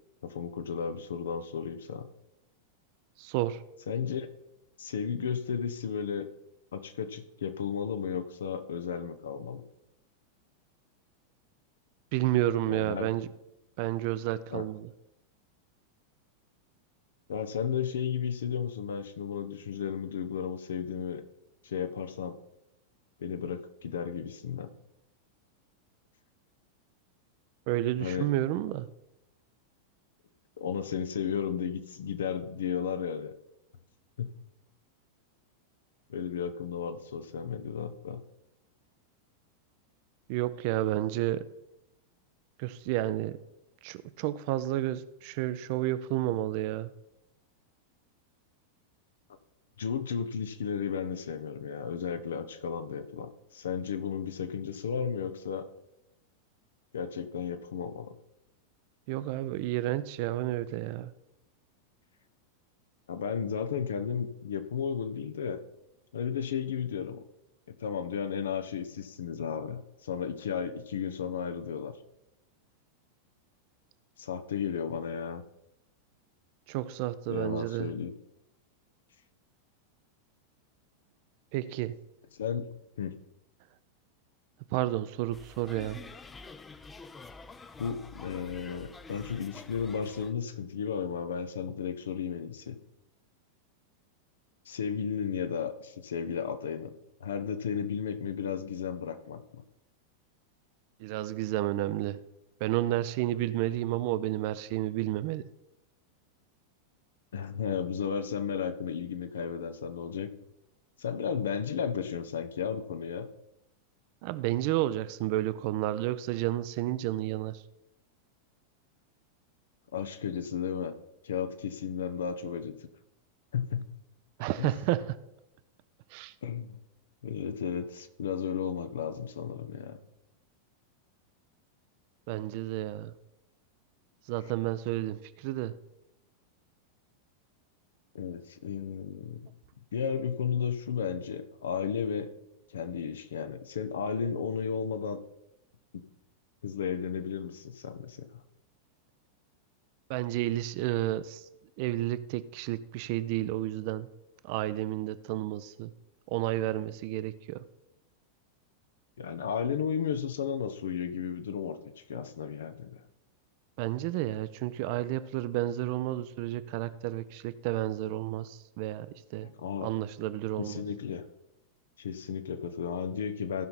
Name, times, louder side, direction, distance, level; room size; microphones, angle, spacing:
voice 1, 0.2-2.1 3.9-4.3 4.8-6.3 6.7-9.6 12.7-13.1 14.5-14.7 17.3-21.2 21.6-22.4 23.2-24.7 28.0-28.3 30.6-33.3 34.2-34.3 36.1-38.2 49.8-55.7 56.9-58.1 63.1-65.6 66.1-67.2 67.7-71.9 74.2-75.4 77.3-78.1 82.4-82.7 83.0-83.1 87.8-92.8 94.7-96.9 97.2-99.6 107.3-110.3 111.0-113.3 119.9-120.9 121.2-122.7 123.5-123.9 124.6-124.7 126.4-126.8 127.2-130.0 138.1-139.5 139.9-142.3 142.7-145.2 145.9-146.0 146.6-148.4 159.2-161.8 162.1-163.0 169.4-169.9 170.6-171.2 172.0-173.7, left 7 dB, 65° left, 0.8 m, -34 dB
voice 2, 3.2-3.6 12.1-13.3 13.8-14.9 27.7-28.9 40.3-41.4 42.6-43.4 43.8-46.9 59.1-61.1 76.7-77.9 81.5-81.9 84.7-86.0 101.0-102.2 102.6-105.4 114.2-117.6 124.4-125.2 126.1-126.3 132.3-133.1 134.3-135.7 150.1-151.4 151.8-154.1 154.4-155.9 156.3-157.6 163.8-169.5 169.8-170.8, right 14 dB, 45° right, 0.5 m, -31 dB
sound 1, 85.3-90.3, left 3 dB, 15° left, 0.5 m, -48 dB
15.0 x 5.7 x 4.1 m
figure-of-eight pair, 90°, 0 cm